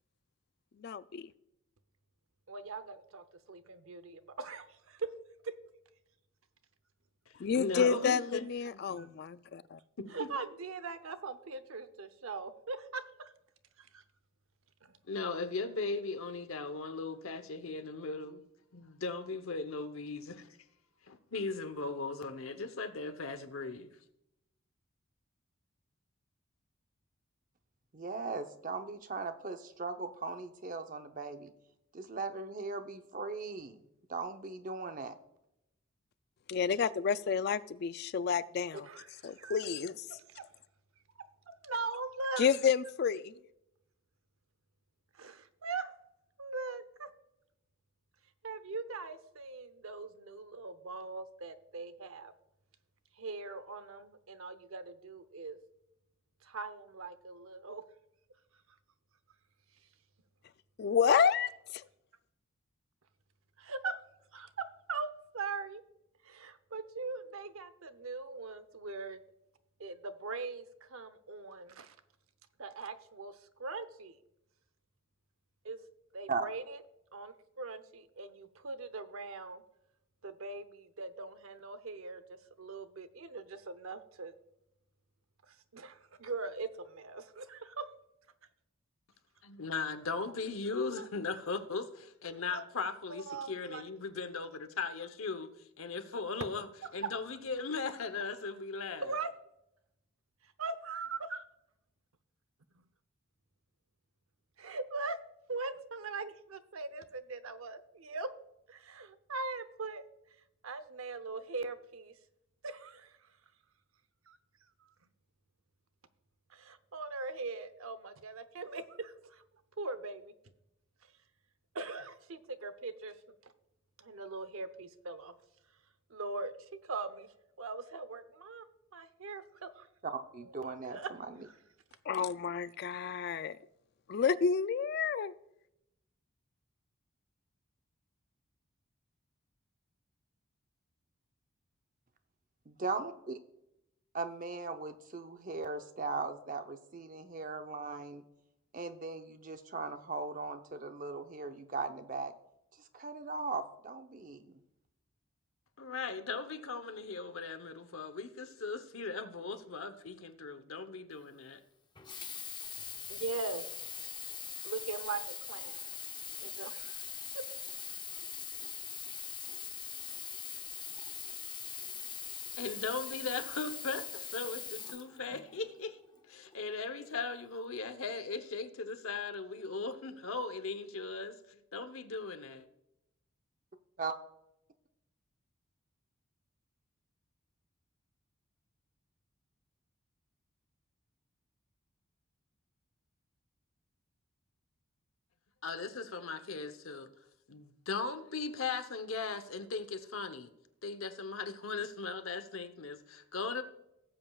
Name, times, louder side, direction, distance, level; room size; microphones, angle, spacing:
voice 1, 0.8-1.3 7.4-9.8 36.5-38.9 39.2-40.1 42.4-43.3 60.8-61.9 132.1-133.6 134.1-135.3, left 6 dB, 50° left, 0.3 m, -30 dB
voice 2, 2.5-5.1 5.4-5.5 9.0-9.1 10.1-13.3 13.8-14.0 14.8-15.0 38.9-39.6 40.4-40.5 41.5-42.5 45.1-45.9 46.4-47.1 48.4-52.3 53.2-55.6 56.4-57.8 63.6-64.0 64.3-65.1 65.3-65.8 66.2-69.2 69.8-72.0 72.6-74.1 75.6-75.8 76.1-76.8 77.1-79.6 80.2-82.2 82.6-84.3 85.5-87.9 90.9-91.1 92.5-92.6 93.3-93.8 99.0-99.3 100.6-101.4 104.6-105.2 105.5-108.3 108.7-110.0 110.6-112.1 112.6-113.2 114.3-114.4 116.5-119.4 119.8-120.3 121.7-123.1 124.0-125.3 126.1-126.5 126.8-127.3 127.6-128.7 128.9-129.9 130.4-131.1 163.1-163.6 164.6-165.9 166.4-167.0, right 3 dB, 90° right, 0.7 m, -41 dB
voice 3, 7.3-8.4 8.7-9.1 10.0-10.3 15.1-18.4 18.7-20.5 21.1-23.9 89.4-95.5 95.8-96.7 96.9-99.1 155.8-161.6 172.6-176.0 176.3-182.7 195.6-197.1 197.5-200.5 200.8-203.6, left 4 dB, 90° left, 0.9 m, -38 dB
voice 4, 27.9-31.5 31.9-33.8 34.1-35.1 76.3-76.5 130.0-131.5 142.7-143.4 144.1-148.2 148.7-152.3 152.8-154.6 184.0-184.1, right 4 dB, 40° right, 0.7 m, -38 dB
Sink (filling or washing), 162.0-175.7 176.5-176.6, left 8 dB, 20° left, 0.7 m, -42 dB
17.5 x 7.7 x 2.3 m
head